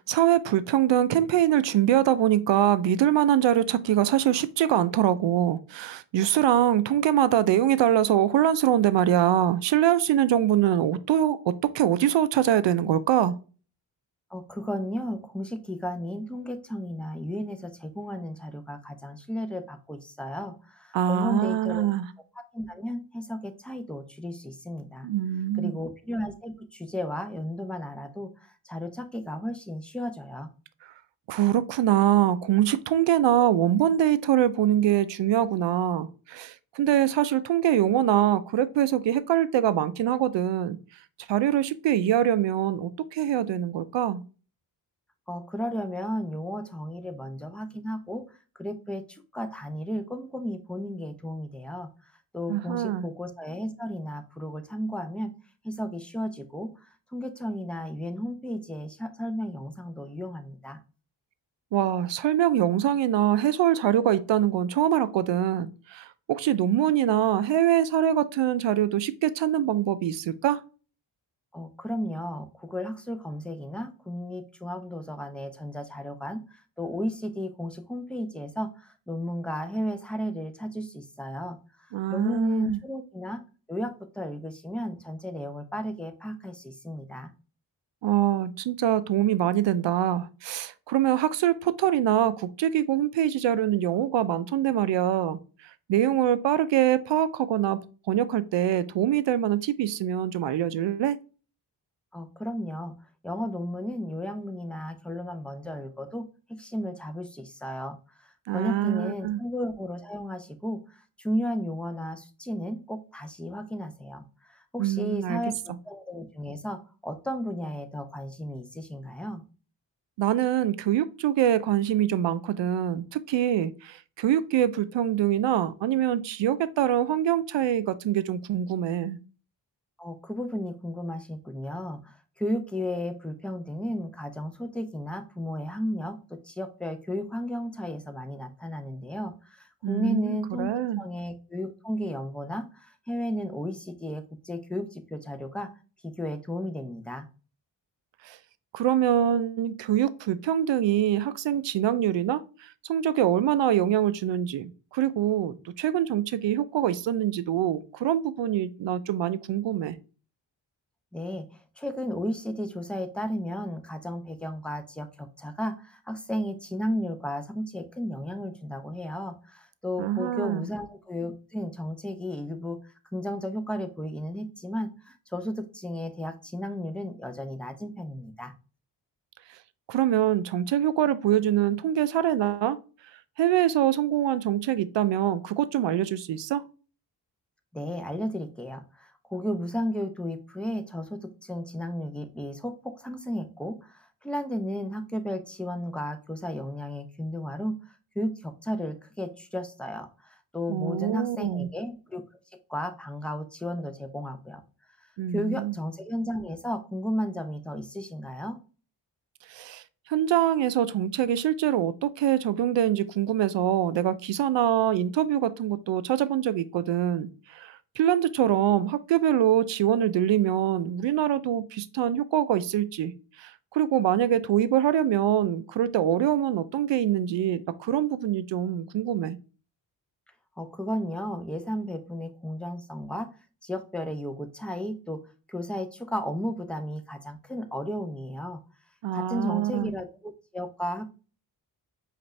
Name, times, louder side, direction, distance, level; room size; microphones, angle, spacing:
voice 1, 0.0-13.3 20.9-22.1 25.0-25.8 31.3-40.8 41.3-44.2 52.5-53.1 61.7-70.6 81.9-82.8 88.0-95.4 95.9-97.8 98.1-101.2 108.5-109.4 114.8-115.4 120.2-129.2 139.8-141.0 148.3-148.4 148.7-160.0 170.0-170.7 179.9-182.8 183.4-186.6 200.7-201.7 205.2-205.7 209.5-209.8 210.1-223.1 223.4-229.4 239.0-239.9, right 11 dB, 70° right, 0.5 m, -24 dB
voice 2, 14.3-21.9 22.4-25.1 25.6-30.5 45.3-51.9 52.3-55.3 55.6-60.8 71.5-83.4 83.7-87.3 102.1-102.9 103.2-119.4 130.0-145.7 146.0-147.3 161.1-172.8 173.1-178.5 187.7-197.7 198.1-202.2 202.7-204.6 205.0-208.6 230.6-233.3 233.6-235.2 235.5-238.6 239.1-241.1, equal, ahead, 0.7 m, -34 dB
5.1 x 2.6 x 3.1 m
cardioid pair, 55°, 45 cm